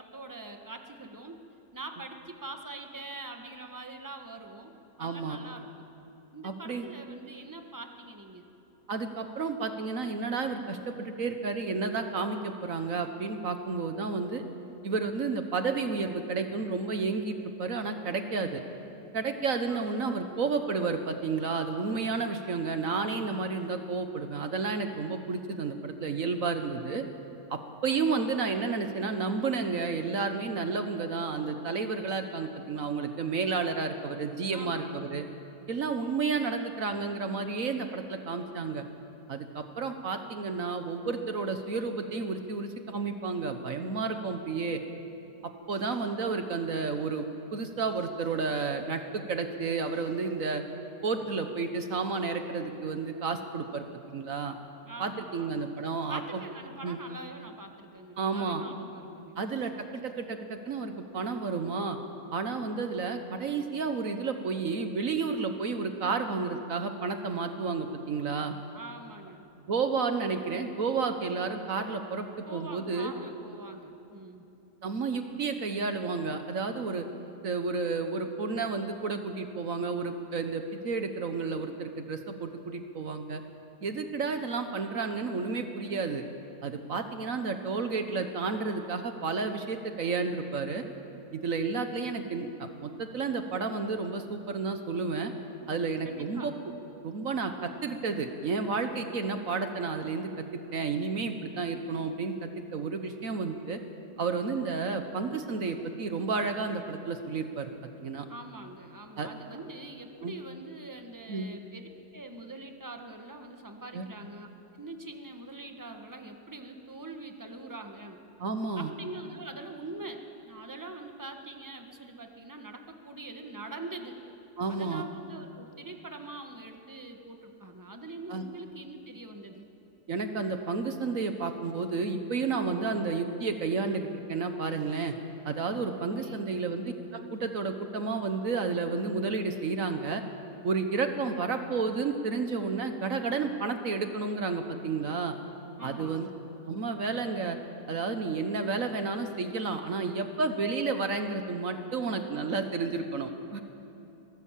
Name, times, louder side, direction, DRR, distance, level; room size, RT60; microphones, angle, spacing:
voice 1, 0.0-1.4 1.7-4.7 5.0-5.8 6.3-8.4 19.7-19.9 34.5-34.9 54.8-55.7 56.1-59.4 68.7-69.5 72.5-74.5 96.0-96.5 108.3-114.5 114.7-118.2 118.7-124.2 124.7-129.7 135.9-136.5 145.8-146.2, right 2 dB, 10° right, 4 dB, 1.3 m, -44 dB
voice 2, 5.0-5.4 6.4-6.9 8.9-14.4 14.8-18.6 19.1-27.0 27.5-35.2 35.7-38.8 39.3-44.8 45.4-50.6 51.0-54.6 55.0-56.2 56.8-57.0 58.2-58.6 59.4-62.0 62.3-68.6 69.7-73.1 74.8-77.1 77.4-83.4 83.8-86.2 86.6-90.8 91.3-95.3 95.7-96.5 97.0-103.8 104.2-107.7 108.0-108.3 109.2-109.3 110.2-110.3 111.3-111.5 113.9-114.1 118.4-118.9 124.6-125.0 128.3-128.4 130.1-135.1 135.4-140.2 140.6-145.4 145.8-146.3 146.7-147.6 147.9-153.6, right 4 dB, 55° right, 7 dB, 1.4 m, -31 dB
22.5 x 18.5 x 7.4 m, 2.9 s
omnidirectional pair, 1.9 m